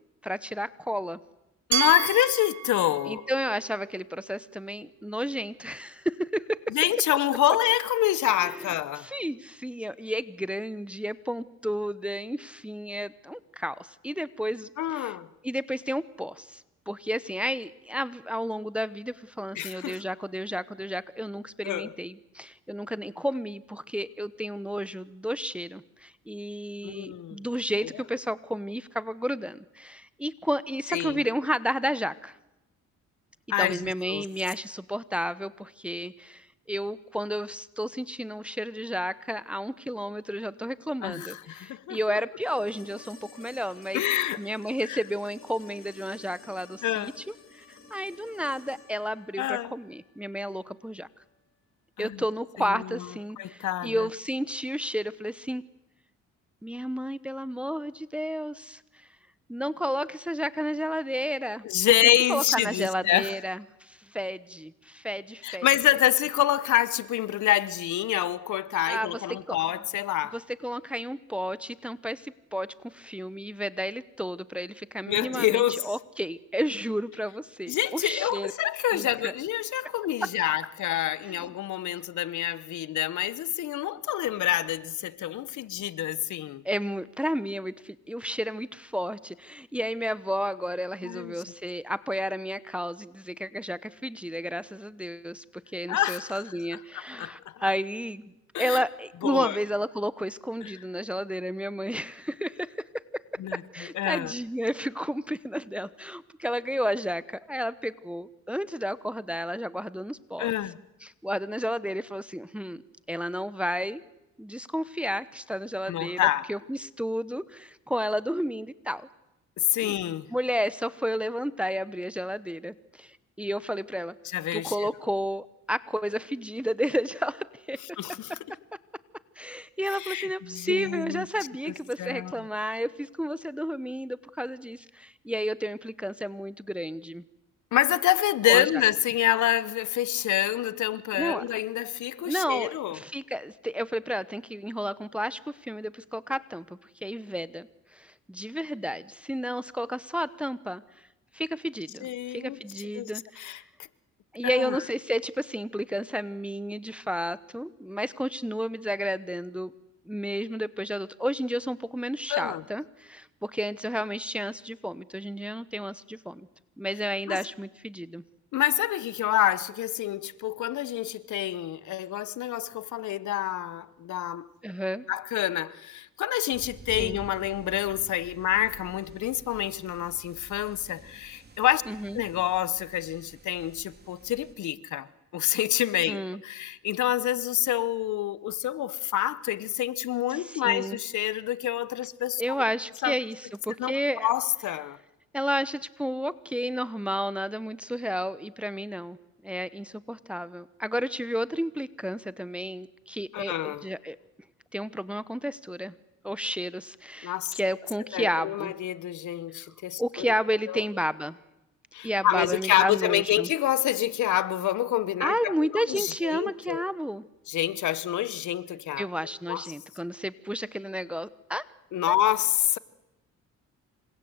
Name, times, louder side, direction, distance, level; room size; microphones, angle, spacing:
voice 1, 0.2-1.2 3.1-6.6 8.4-8.7 9.0-15.2 15.4-32.4 33.6-44.0 44.4-47.1 47.5-47.6 47.9-51.1 52.0-55.6 56.6-58.8 59.5-61.6 62.3-65.7 68.8-69.2 69.5-69.6 70.3-78.5 78.9-79.3 81.3-81.4 86.6-95.4 95.7-98.3 98.6-102.8 103.7-110.6 111.0-112.8 113.1-114.0 114.4-116.2 116.5-119.1 119.8-120.0 120.3-124.2 124.5-127.8 129.4-137.2 138.5-138.7 141.1-141.4 142.3-146.6 147.0-150.8 151.3-153.6 154.3-159.7 160.1-166.4 166.8-168.2 174.6-175.0 177.0-177.2 181.9-182.2 186.1-186.4 190.3-191.0 192.4-194.3 195.3-199.2 199.4-204.2 204.7-205.9 206.2-208.7 210.0-211.4 212.0-213.5 215.2-217.2 219.0-221.6 222.1-222.2, equal, 5° right, 0.9 m, -32 dB
voice 2, 1.7-3.2 6.7-9.1 14.8-15.3 19.6-20.0 21.6-21.9 26.8-27.4 30.9-31.2 33.5-34.2 41.0-42.2 43.9-44.4 44.9-45.0 46.8-47.2 49.4-49.7 52.0-52.2 52.7-53.1 53.4-54.1 61.6-63.4 65.4-70.4 75.1-75.9 77.7-86.6 91.0-91.4 95.9-96.4 96.9-97.6 98.5-98.8 99.2-99.6 100.6-100.7 103.4-104.3 110.4-110.8 115.9-116.5 119.6-120.3 124.3-124.9 128.0-128.3 129.9-131.3 131.7-132.3 137.7-143.0 152.0-152.6 152.9-153.1 153.4-153.6 154.4-154.8 162.3-162.6 167.3-167.4 168.5-174.5 175.1-181.8 182.1-185.1 185.3-192.4 193.0-193.1 193.8-193.9 194.2-195.0 203.3-203.9 207.2-207.5 208.1-210.3 210.7-210.8 211.9-216.8 217.5-219.1 219.5-219.6 221.9-222.8, left 13 dB, 75° left, 1.1 m, -27 dB
Glass, 1.7-4.6, right 12 dB, 65° right, 1.2 m, -32 dB
sound 1, 42.4-50.5 52.6-52.7, left 4 dB, 45° left, 7.0 m, -52 dB
sound 2, 176.5-184.5, right 3 dB, 35° right, 3.7 m, -48 dB
27.5 x 26.5 x 8.0 m
cardioid pair, 90°, 30 cm